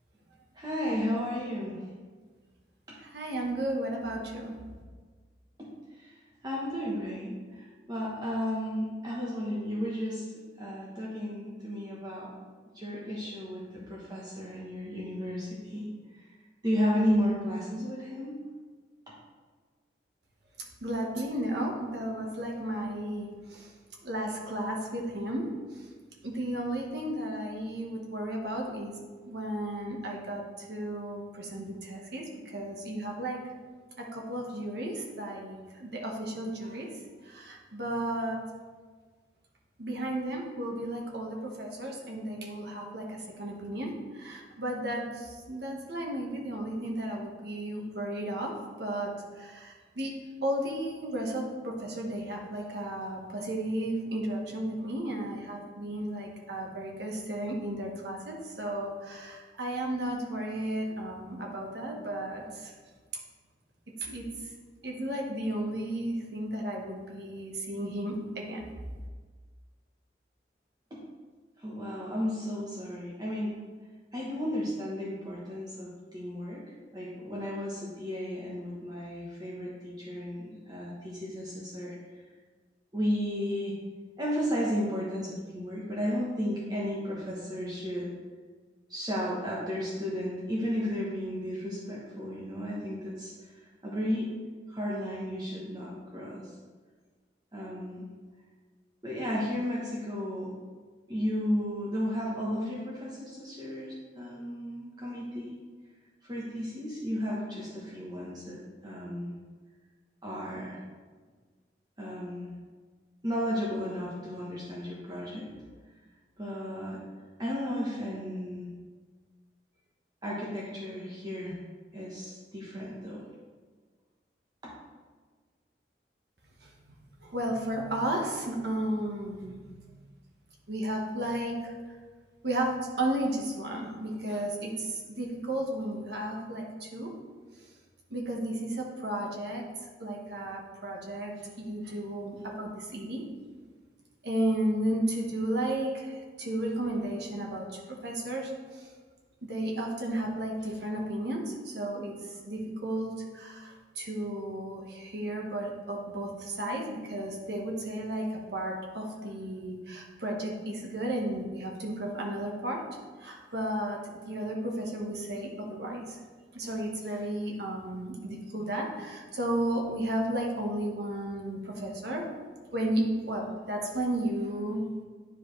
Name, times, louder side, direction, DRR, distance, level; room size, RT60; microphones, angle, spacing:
voice 1, 0.5-1.8 2.9-3.0 5.6-6.2 6.4-10.2 10.6-12.3 12.7-16.3 16.6-18.4 70.9-71.0 71.6-73.5 74.1-76.6 76.9-81.9 82.9-83.7 84.2-88.1 88.9-94.3 94.7-96.5 97.5-98.1 99.0-100.5 101.1-105.5 106.2-109.4 110.2-110.8 112.0-112.5 113.2-115.5 116.4-117.0 117.4-118.7 120.2-121.5 121.9-123.2 124.6-124.7, equal, 25° right, -6 dB, 1.1 m, -33 dB
voice 2, 3.0-4.5 20.8-23.7 24.0-25.5 25.8-25.9 26.2-28.9 29.2-33.4 34.0-36.9 37.2-38.4 39.8-50.1 50.4-62.7 64.0-64.3 64.8-68.7 126.6-129.8 130.7-131.7 132.4-137.1 138.1-139.7 140.0-143.2 144.2-148.9 149.4-162.8 163.2-164.0 164.3-166.2 166.5-172.3 172.7-174.8, right 1 dB, 75° right, 0 dB, 1.3 m, -33 dB
9.6 x 4.9 x 3.2 m, 1.5 s
head